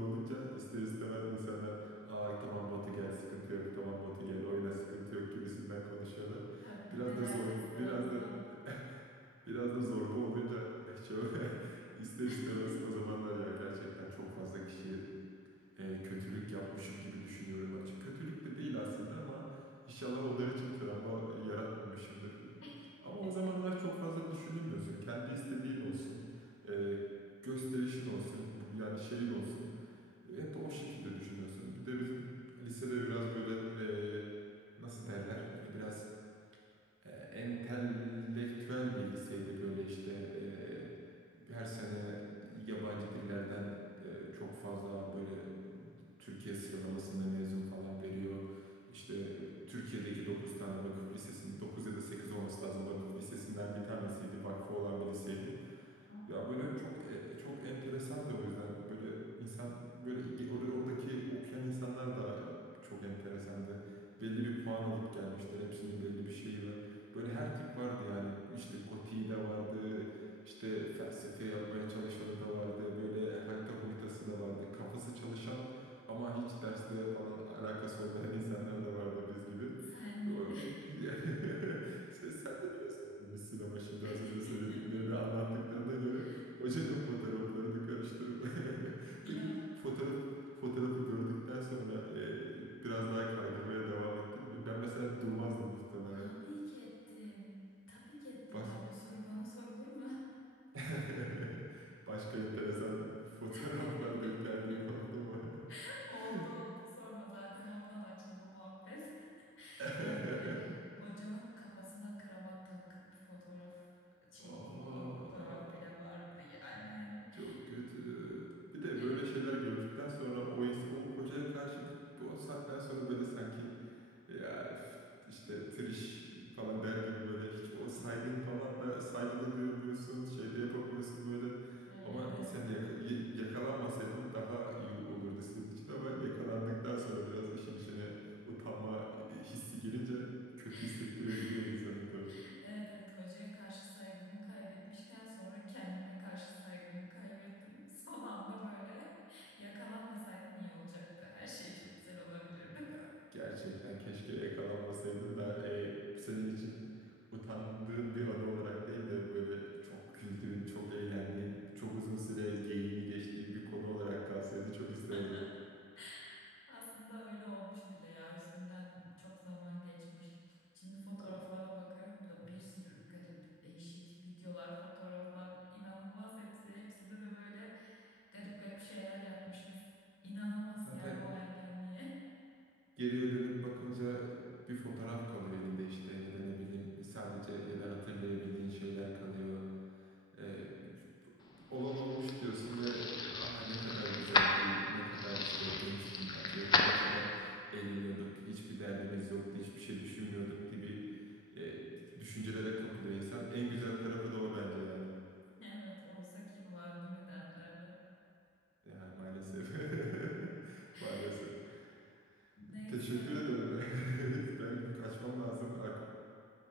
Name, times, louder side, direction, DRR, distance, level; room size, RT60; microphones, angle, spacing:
voice 1, 0.0-9.1 9.4-15.1 15.8-22.6 23.0-27.0 27.4-30.0 30.2-32.2 32.6-34.2 34.8-36.0 37.0-40.9 41.4-45.9 46.2-55.9 56.3-80.0 80.3-89.5 89.8-90.2 90.6-96.3 98.5-98.7 100.7-105.7 106.2-106.4 109.8-110.7 114.4-115.6 117.3-123.9 124.3-124.9 125.3-132.3 132.5-140.3 140.6-142.3 153.3-156.9 157.3-165.4 180.9-181.2 183.0-189.6 190.3-191.0 191.5-201.0 201.5-205.1 208.9-212.0 212.9-216.0, right 1 dB, 80° right, -3 dB, 1.1 m, -41 dB
voice 2, 6.6-8.4 12.2-12.8 56.1-56.6 79.9-80.7 84.0-85.0 86.1-86.4 89.2-89.6 96.1-97.5 97.9-100.3 103.5-104.1 105.7-109.3 109.6-110.5 110.9-113.8 114.2-117.6 119.0-119.2 128.0-128.1 131.9-132.5 140.7-141.7 142.2-153.0 165.1-165.4 165.9-170.4 170.7-173.3 173.6-179.8 180.2-182.2 205.6-207.9 210.9-211.4 212.5-213.4, equal, 80° left, -5 dB, 1.4 m, -48 dB
sound 1, 191.5-197.5, left 3 dB, 25° left, 0.4 m, -35 dB
6.6 x 3.7 x 4.5 m, 2.4 s
head